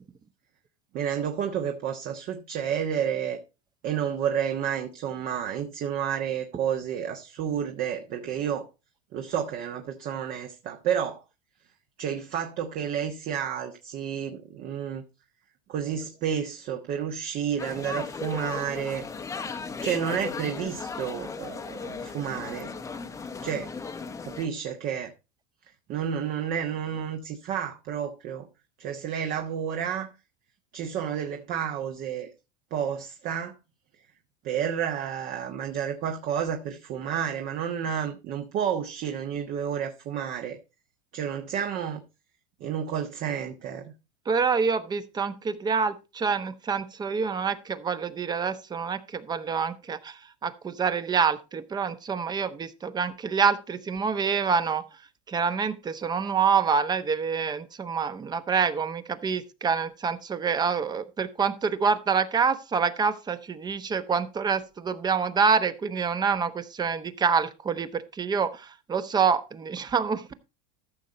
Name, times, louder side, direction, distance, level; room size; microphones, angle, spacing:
voice 1, 0.9-3.4 3.8-8.7 9.1-11.2 12.0-15.0 15.7-19.0 19.8-22.7 23.4-23.7 24.2-25.1 25.9-28.5 28.8-30.1 30.7-32.3 32.7-33.6 34.4-40.6 41.1-42.0 42.6-43.9, right 8 dB, 45° right, 1.3 m, -30 dB
sound 1, 17.6-24.5, left 5 dB, 15° left, 0.8 m, -36 dB
voice 2, 44.3-54.8 55.3-70.3, right 6 dB, 20° right, 0.9 m, -26 dB
14.0 x 6.5 x 4.1 m
supercardioid pair, 125°, 20 cm